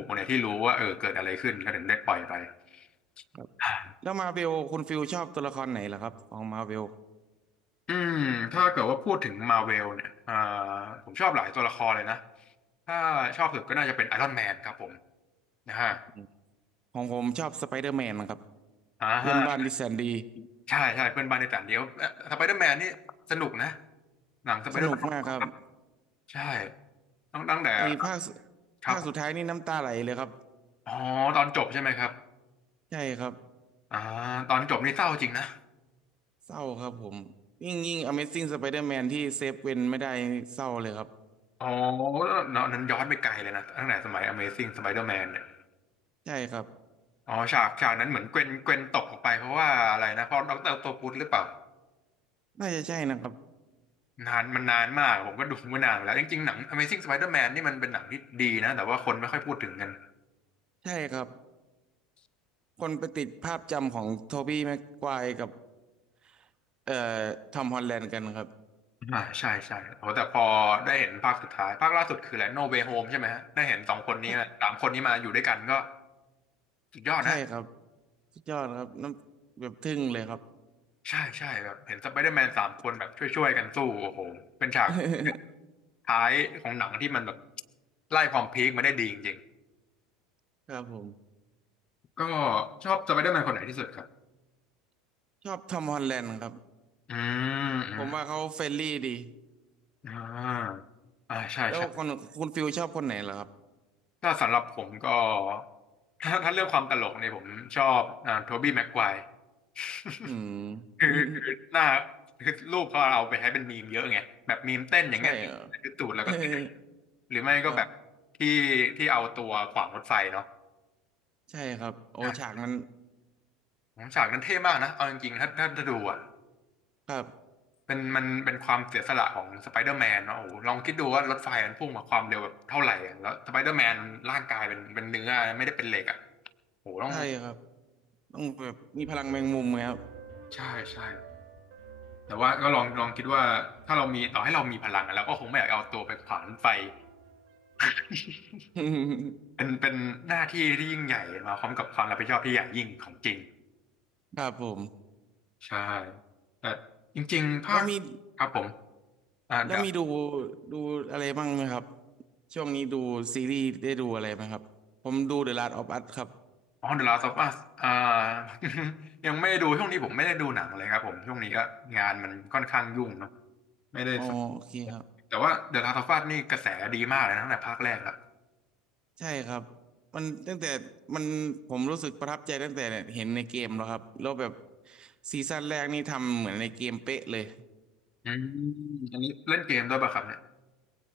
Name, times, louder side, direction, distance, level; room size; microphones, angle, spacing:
voice 1, 0.0-2.5 3.6-3.9 7.9-12.2 12.9-15.0 15.7-16.0 19.0-19.7 20.7-23.0 23.3-23.8 24.4-24.9 26.3-26.7 27.3-28.1 28.8-29.1 30.9-32.2 33.9-35.6 41.6-45.6 47.3-51.5 54.2-60.1 69.0-75.9 76.9-77.4 81.0-85.0 86.1-87.4 88.1-89.4 92.2-94.1 97.1-98.1 100.0-100.8 101.3-101.9 104.2-105.6 106.2-109.2 109.8-110.3 111.0-112.1 112.4-115.4 115.8-116.6 117.3-117.9 118.4-120.5 122.2-122.4 124.0-126.3 127.9-136.2 136.9-137.3 140.5-141.2 142.3-146.9 147.8-148.7 149.6-153.5 155.6-156.2 156.6-156.8 157.1-157.9 158.4-158.7 159.5-159.8 166.8-169.0 169.2-173.3 173.9-174.3 175.3-178.2 188.2-190.4, left 8 dB, 35° left, 0.6 m, -29 dB
voice 2, 4.0-6.9 16.2-16.3 16.9-18.4 19.2-20.2 24.7-25.5 27.8-28.3 28.9-30.3 32.9-33.4 36.5-37.3 37.6-41.1 46.3-46.7 52.6-53.4 60.8-61.3 62.8-65.5 66.9-68.5 77.2-77.7 78.5-79.2 79.6-80.4 84.9-85.3 90.7-91.1 95.4-96.6 98.0-99.3 101.7-103.5 110.3-111.4 115.2-115.6 116.3-116.7 117.7-117.8 121.5-122.9 127.1-127.3 137.1-137.6 138.3-140.0 148.8-149.4 154.3-154.9 157.7-158.1 159.6-161.9 162.5-164.6 165.0-166.3 174.2-175.0 179.2-179.7 180.1-184.6 184.9-187.5, right 7 dB, 30° right, 0.6 m, -33 dB
sound 1, 139.0-149.2, right 5 dB, 60° right, 3.3 m, -50 dB
23.5 x 21.5 x 2.4 m
hypercardioid pair, 80°, 3 cm